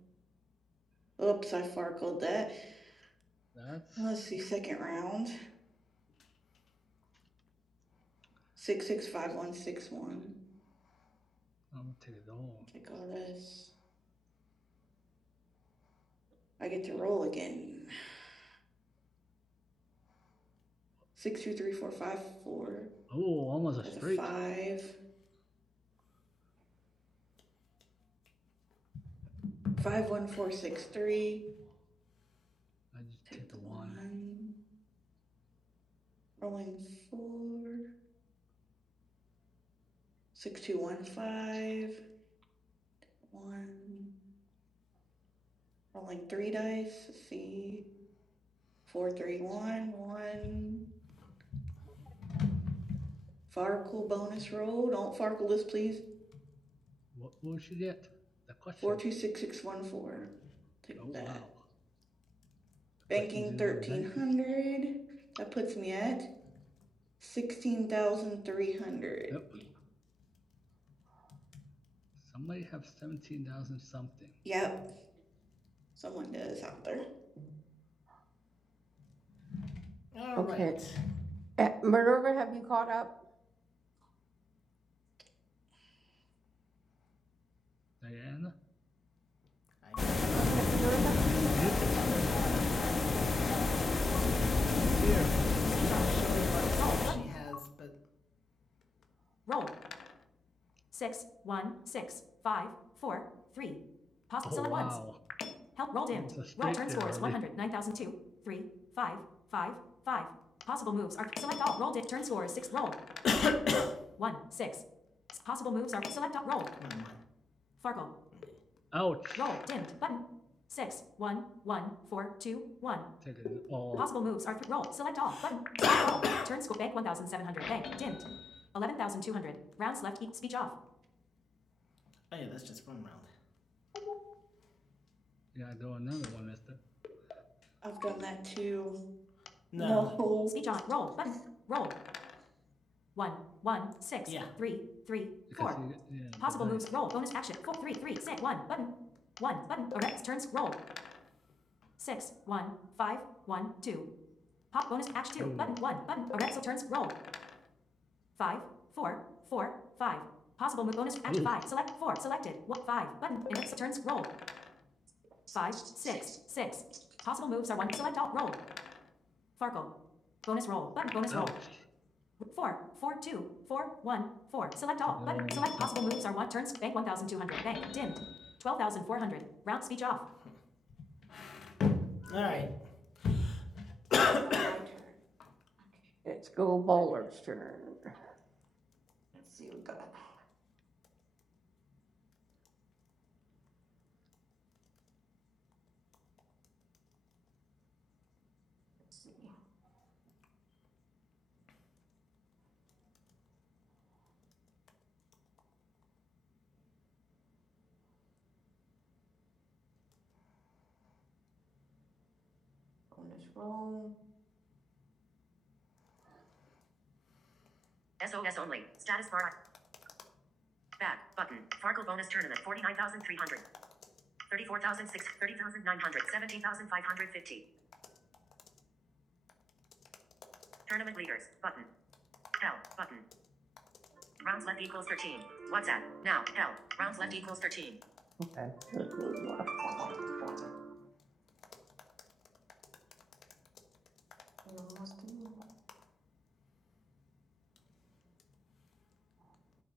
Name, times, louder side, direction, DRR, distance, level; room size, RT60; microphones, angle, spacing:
voice 1, 1.2-3.1 3.7-5.5 8.6-10.4 12.9-13.7 16.6-18.6 21.2-22.9 23.8-25.0 29.8-31.4 33.3-34.6 36.4-37.8 40.4-42.0 43.3-44.1 45.9-47.8 48.9-50.9 53.5-56.0 58.8-60.3 60.8-61.4 63.1-65.0 65.4-66.3 67.2-69.6 74.5-74.7 76.0-77.1 77.4-77.5 137.8-139.0 139.8-140.6, right 2 dB, 25° right, 3 dB, 2.1 m, -37 dB
voice 2, 3.6-4.0 11.7-12.6 23.1-24.2 32.9-33.1 33.5-34.0 57.2-58.0 58.7-58.8 61.0-61.5 63.9-64.0 69.3-69.4 72.3-74.1 88.0-88.5 91.2-92.6 94.8-95.9 104.4-105.1 106.1-106.3 106.6-107.3 118.9-119.6 123.7-124.0 135.6-136.8 145.5-146.7 155.4-155.7 161.3-161.5 171.3-171.5 175.2-175.6, left 1 dB, 10° left, 12 dB, 0.4 m, -39 dB
voice 3, 29.4-29.8 51.5-51.6 52.2-53.0 71.5-71.6 79.5-81.2 89.8-90.5 95.0-97.9 99.5-100.1 100.9-102.0 102.4-102.7 103.0-103.2 103.5-103.8 104.3-104.9 105.4-106.3 106.6-108.1 108.5-108.6 109.0-109.2 109.5-109.7 110.1-110.3 110.7-114.8 115.4-117.2 117.8-118.1 118.3-118.5 119.4-120.2 120.7-123.0 123.4-129.5 129.8-130.1 130.4-130.7 132.3-133.2 133.9-134.3 136.1-136.3 139.7-140.1 140.7-141.3 141.7-142.4 143.2-143.4 143.6-144.8 145.1-145.3 145.6-145.8 146.4-148.9 149.4-151.2 152.0-152.7 153.0-153.2 153.5-154.0 154.7-157.6 158.4-158.6 159.0-159.2 159.5-159.7 160.0-160.2 160.6-164.7 165.5-166.7 167.2-169.0 169.6-169.9 170.5-171.7 172.6-172.7 173.0-173.4 173.7-174.3 174.5-180.5 181.3-182.7 183.2-184.8 185.4-185.5, left 4 dB, 80° left, 7 dB, 1.4 m, -36 dB
voice 4, 80.4-80.7 81.6-83.1 90.3-91.2 186.2-188.3 218.2-219.5 221.0-223.6 224.5-227.6 230.9-231.8 232.5-233.2 234.4-238.0 238.5-241.1, right 4 dB, 50° right, 10 dB, 0.6 m, -35 dB
sound 1, 90.0-97.1, left 3 dB, 55° left, 1.6 m, -30 dB
voice 5, 165.5-166.4 182.5-182.6 184.6-184.8 189.5-190.4 199.1-199.5 213.2-214.1 237.2-237.4 239.8-240.1 240.4-240.7 244.7-245.6, right 3 dB, 70° right, 4 dB, 2.0 m, -46 dB
10.5 x 8.8 x 4.2 m, 0.82 s
cardioid pair, 95°, 0 cm